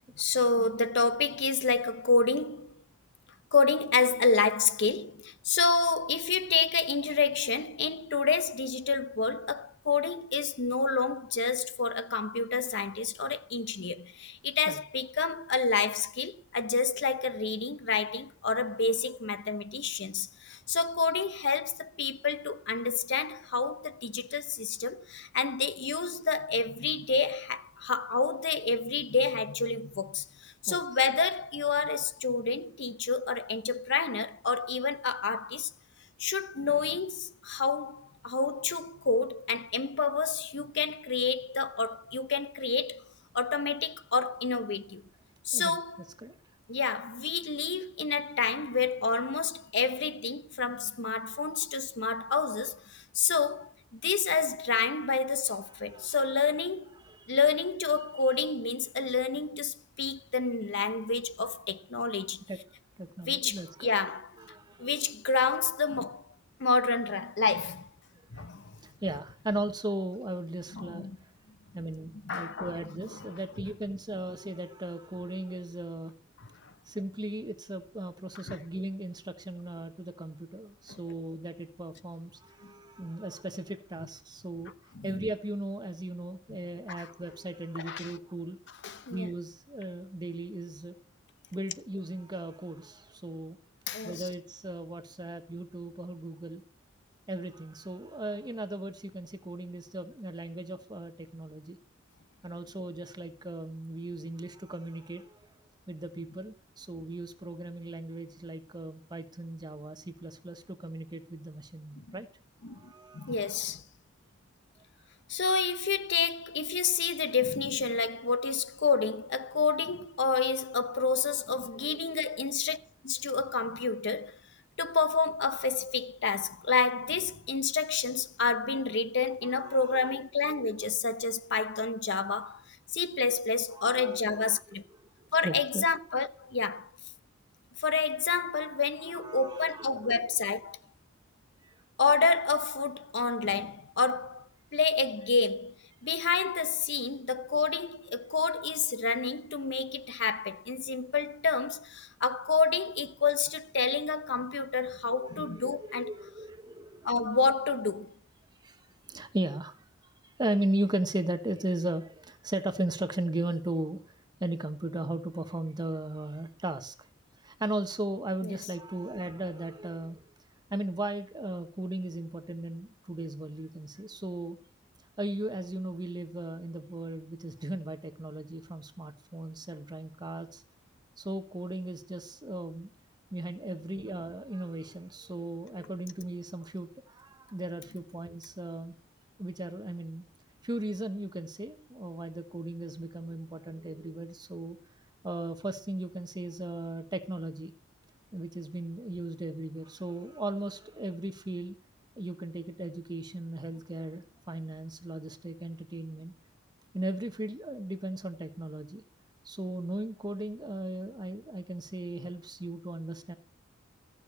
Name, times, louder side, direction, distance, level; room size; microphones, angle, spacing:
voice 1, 0.2-2.7 3.5-35.7 36.2-45.0 45.4-46.0 46.7-56.9 57.3-62.4 63.3-64.3 64.8-66.2 66.6-67.9 68.3-68.7 70.7-71.1 72.3-72.8 73.2-73.3 76.6-76.7 78.5-78.6 80.9-81.0 84.9-85.1 86.9-87.1 87.7-88.2 88.8-89.3 93.9-94.3 112.0-112.1 112.6-112.8 113.1-113.8 115.3-122.8 123.0-124.4 124.8-132.6 132.9-134.8 135.3-136.9 137.8-140.8 142.0-145.7 146.0-156.2 157.0-158.1 168.4-168.5, left 5 dB, 60° left, 0.9 m, -29 dB
voice 2, 55.8-56.1 57.0-57.4 62.5-62.6 63.0-64.1 64.5-65.0 68.3-68.4 68.8-71.1 71.7-76.1 76.9-84.7 85.0-88.6 89.1-90.9 91.5-93.6 94.0-96.6 97.3-101.8 102.4-105.4 105.9-112.3 112.7-113.5 121.9-122.2 129.4-130.1 133.7-134.6 135.4-135.9 139.0-140.2 155.1-155.3 155.9-157.1 158.6-158.8 159.1-159.8 160.4-164.0 164.4-167.1 167.4-170.2 170.7-174.6 175.2-180.6 181.2-182.9 183.3-189.0 189.4-190.3 190.6-194.8 195.2-197.7 198.3-201.8 202.2-206.3 206.9-209.0 209.4-213.4, right 1 dB, 20° right, 1.3 m, -37 dB
14.5 x 6.7 x 8.4 m
head